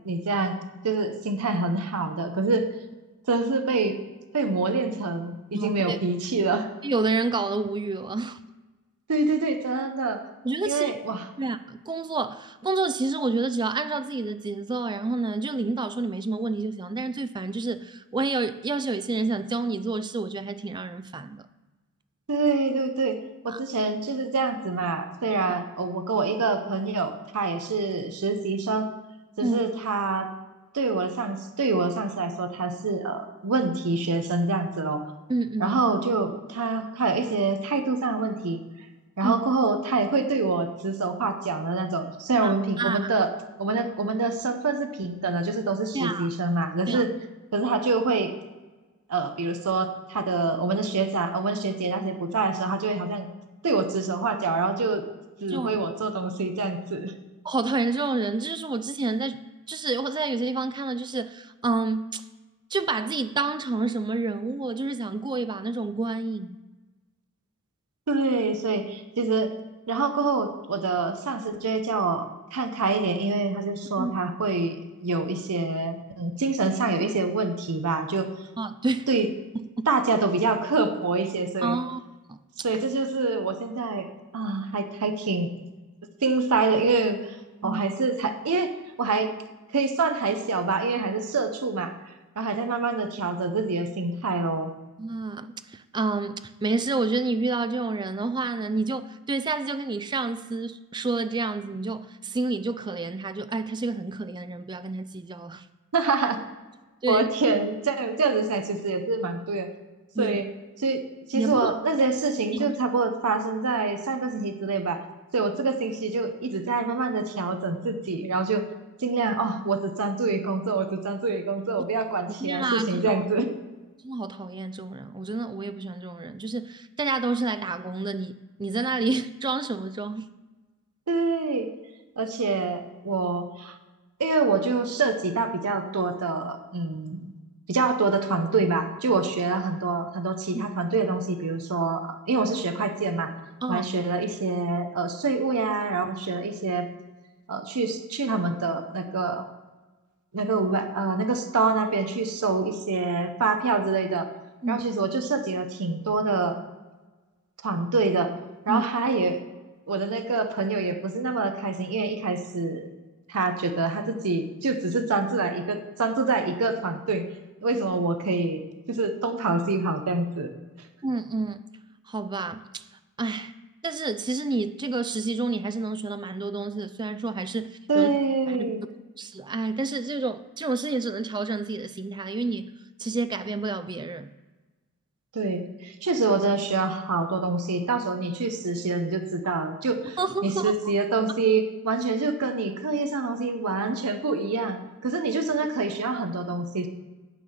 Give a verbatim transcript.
你这样就是心态很好的，可是真是被被磨练成已经没有脾气了。有的人搞得无语了。对对对，真的，我觉得其实因为哇，对啊，工作工作其实我觉得只要按照自己的节奏，然后呢，就领导说你没什么问题就行。但是最烦就是我也有，要是有一些人想教你做事，我觉得还挺让人烦的。对对对，我之前就是这样子嘛。虽然呃我跟我一个朋友，他也是实习生，只嗯是他对于我的上司，对于我的上司来说，他是呃问题学生这样子咯。嗯嗯然后就他他有一些态度上的问题，然嗯后过后他也会对我指手画脚的那种。虽然我们平我们啊，的我们的我们的身份是平等的，就是都是实对啊习生嘛，可对啊，是可是他就会呃，比如说他的我们的学长、我们的学姐那些不在的时候，他就会好像对我指手画脚，然后就指挥这种我做东西这样子。我好讨厌这种人。这就是我之前在，就是我在有些地方看到，就是嗯，就把自己当成什么人物，就是想过一把那种官瘾。对，所以其实，然后过后我的上司就会叫我看开一点，因为他就说嗯，他会有一些嗯精神上有一些问题吧，就啊，对，对大家都比较刻薄一些，所以啊，所以这就是我现在啊还还挺心塞的，因为我还是才因为我还可以算还小吧，因为还是社畜嘛，然后还在慢慢的调整自己的心态咯。啊，嗯，没事。我觉得你遇到这种人的话呢，你就对，下次就跟你上司说的这样子，你就心里就可怜他，就哎，他是个很可怜的人，不要跟他计较了。我的对，天，这样这样子想其实也是蛮对的。所也以，所以其实也不能，我那些事情就差不多发生在上个星期之内吧。所以我这个星期就一直在慢慢的调整自己，然后就尽量哦，我只专注于工作，我只专注于工作，我不要管其他事情，这样子。真的好讨厌这种人，我真的我也不喜欢这种人，就是大家都是来打工的，你你在那里装什么装？对，而且我因为我就涉及到比较多的嗯比较多的团队吧，就我学了很多很多其他团队的东西，比如说呃因为我是学会计的嘛，我还嗯学了一些呃税务呀，然后学了一些呃去去他们的那个那个 w 呃那个 store 那边去收一些发票之类的，然后嗯其实我就涉及了挺多的团队的。然后嗯他也，我的那个朋友也不是那么的开心，因为一开始他觉得他自己就只是专注在一个专注在一个团队，为什么我可以就是东跑西跑这样子？嗯嗯，好吧，哎，但是其实你这个实习中你还是能学到蛮多东西的，虽然说还是有对，是哎，但是这种这种事情只能调整自己的心态，因为你其实也改变不了别人。对，确实我真的学了好多东西，到时候你去实习了你就知道了，就你实习的东西完全就跟你课业上的东西完全不一样，可是你就真的可以学到很多东西。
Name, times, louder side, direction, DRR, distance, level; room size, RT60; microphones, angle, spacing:
voice 1, 0.0-0.6 0.8-2.7 3.3-4.0 4.3-6.7 9.1-10.2 10.6-11.3 22.3-23.2 23.6-28.9 29.4-30.3 30.7-35.0 35.6-38.6 39.2-43.3 43.6-47.1 47.5-48.3 49.1-53.3 53.6-55.0 55.4-57.1 68.1-69.5 69.9-78.3 79.1-79.3 79.9-81.8 82.6-84.1 84.3-85.5 86.2-87.4 87.6-88.7 89.0-89.3 89.7-91.9 92.4-94.7 105.9-106.4 107.1-109.7 110.2-110.4 110.8-111.0 111.3-115.0 115.3-118.6 119.0-123.5 131.1-131.7 132.2-133.8 134.2-137.3 137.7-143.3 143.7-146.9 147.5-149.5 150.3-154.3 154.7-156.6 157.6-158.3 158.7-159.4 159.9-162.9 163.3-167.2 167.6-170.5 177.9-178.8 185.3-196.9, right 3 dB, 80° right, 8 dB, 0.8 m, -26 dB
voice 2, 5.5-6.0 6.8-8.4 10.4-10.9 11.4-21.4 23.5-23.6 29.4-29.6 35.3-35.8 39.2-39.4 42.4-43.1 45.9-46.3 46.9-47.0 55.5-55.9 57.4-59.4 59.7-62.2 62.7-66.6 74.0-74.1 78.6-79.1 79.5-79.7 81.6-82.0 82.3-82.8 87.6-87.8 95.0-105.6 107.0-107.3 107.5-107.6 110.1-110.4 111.3-111.7 112.5-112.7 122.4-123.2 124.0-130.3 140.5-140.7 143.6-143.9 154.6-154.9 158.7-158.8 171.0-171.6 172.1-172.8 173.2-173.5 173.8-178.1 178.5-178.8 179.2-182.7 183.0-184.3 190.2-190.7, right 3 dB, 20° right, 13 dB, 0.4 m, -29 dB
9.3 x 5.7 x 7.0 m, 1.2 s
head